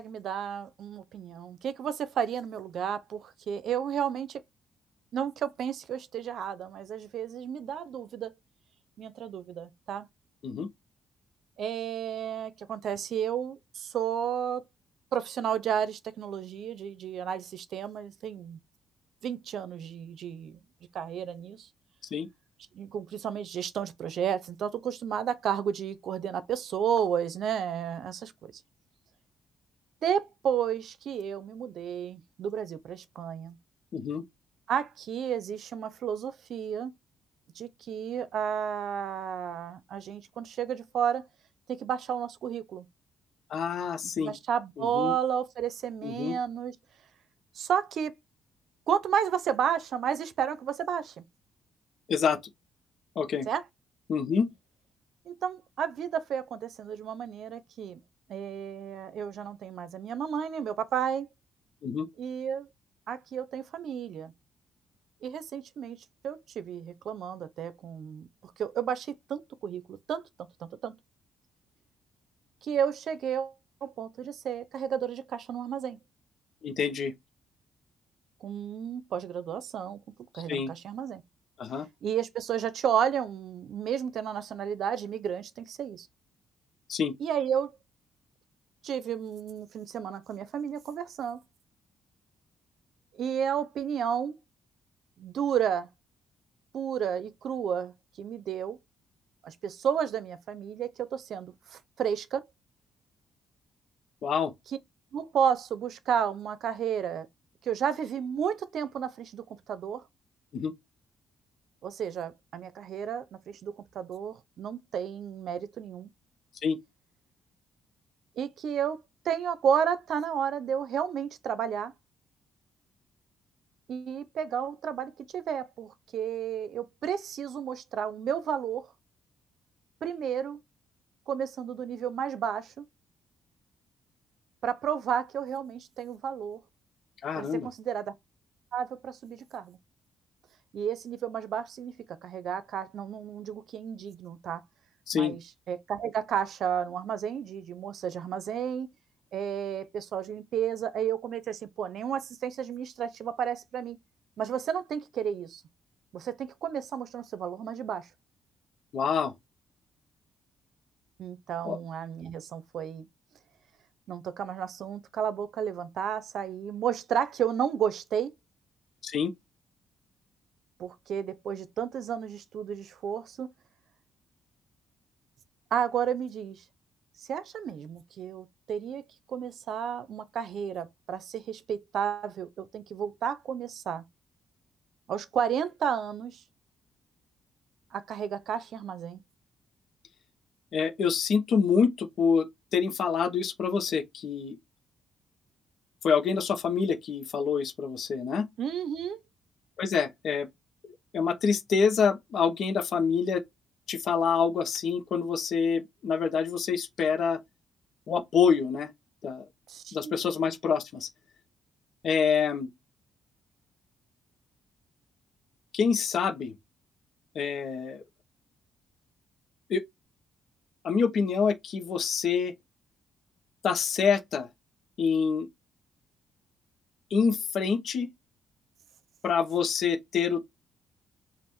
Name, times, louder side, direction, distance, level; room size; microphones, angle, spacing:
voice 1, 0.0-4.4 5.1-8.3 9.0-10.1 11.6-14.6 15.1-18.6 19.2-20.6 20.9-21.7 22.7-28.5 30.0-33.6 34.7-36.9 37.6-41.2 41.7-42.9 44.2-46.8 47.5-48.1 48.9-51.2 53.5-53.6 55.3-58.0 58.3-61.3 62.2-62.7 63.1-64.3 65.2-66.0 66.2-70.2 70.8-71.0 72.6-73.5 73.8-76.0 78.4-80.0 80.3-81.2 82.0-86.1 87.2-87.7 88.8-91.4 93.1-94.4 95.2-95.9 96.7-98.8 99.4-102.5 105.1-107.3 107.6-110.0 111.8-116.1 118.4-119.0 119.2-121.9 123.9-128.9 130.0-130.6 131.3-132.8 134.6-136.6 137.4-138.1 138.7-139.8 140.7-144.6 145.1-145.4 145.7-148.9 149.3-154.0 154.4-155.6 156.1-158.1 161.2-163.1 164.1-168.3 170.8-173.5 175.7-176.6 177.2-184.0 185.1-186.4 187.9-189.2 198.6-199.2 209.7-210.2, right 8 dB, 70° right, 0.6 m, -32 dB
voice 2, 33.9-34.2 43.5-44.3 44.8-45.1 46.0-46.3 52.1-52.4 53.2-53.5 54.1-54.5 61.8-62.1 76.6-77.1 80.5-80.7 81.6-81.9 86.9-87.1 104.2-104.5 110.5-110.7 116.6-116.8 137.2-137.7 145.1-145.3 158.9-159.3 161.6-161.8 169.0-169.3 190.7-192.5 192.7-194.6 196.0-198.5 199.8-200.5 200.8-203.4 203.9-207.4 208.1-208.9 209.2-209.4 209.9-211.1 212.0-212.7 215.7-216.5 217.3-218.0 219.7-219.8 220.8-222.5 223.6-224.5 225.0-225.5 227.1-228.1 229.2-230.5, left 6 dB, 65° left, 0.9 m, -26 dB
5.3 x 2.5 x 3.0 m
cardioid pair, 90°, 0 cm